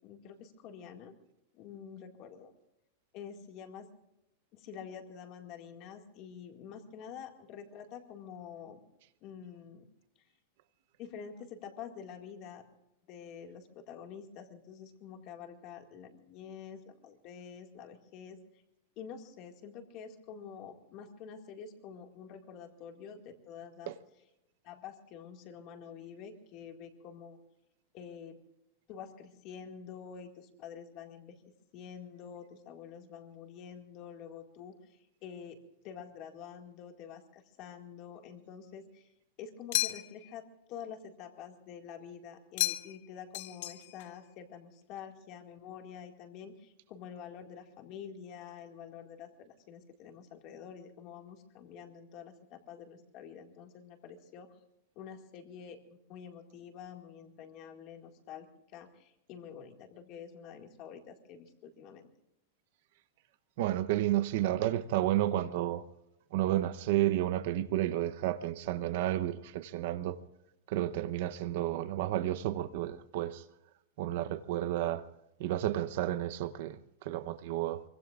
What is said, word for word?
mm, creo que es coreana, mm, recuerdo. Eh, se llama Si la vida te da mandarinas y más que nada retrata como, mm, diferentes etapas de la vida de los protagonistas, entonces como que abarca la niñez, la madurez, la vejez, y no sé, siento que es como, más que una serie, es como un recordatorio de todas las etapas que un ser humano vive, que ve cómo, eh, tú vas creciendo y tus padres van envejeciendo, tus abuelos van muriendo, luego tú, eh, te vas graduando, te vas casando, entonces es como que refleja todas las etapas de la vida, eh, y te da como esa cierta nostalgia, memoria y también como el valor de la familia, el valor de las relaciones que tenemos alrededor y de cómo vamos cambiando en todas las etapas de nuestra vida. Entonces me pareció una serie muy emotiva, muy entrañable, nostálgica y muy bonita. Creo que es una de mis favoritas que he visto últimamente. Bueno, qué lindo, sí, la verdad que está bueno cuando uno ve una serie o una película y lo deja pensando en algo y reflexionando. Creo que termina siendo lo más valioso porque después uno la recuerda y lo hace pensar en eso que, que lo motivó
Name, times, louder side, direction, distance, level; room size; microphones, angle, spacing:
voice 1, 0.0-1.1 1.5-2.5 3.1-3.9 4.5-8.8 9.2-9.8 11.0-12.6 13.1-18.4 19.0-23.9 24.6-27.4 27.9-28.4 28.9-31.4 31.7-35.6 35.8-39.1 39.4-54.5 55.0-55.8 56.1-58.5 58.7-62.1, left 7 dB, 30° left, 2.0 m, -47 dB
sound 1, 39.7-40.3 42.6-43.1 43.3-44.1, left 16 dB, 45° left, 0.7 m, -33 dB
voice 2, 63.6-65.9 66.3-70.2 70.7-73.4 74.0-75.0 75.4-77.8, right 13 dB, 45° right, 0.8 m, -31 dB
24.5 x 24.0 x 2.5 m
supercardioid pair, 180°, 0 cm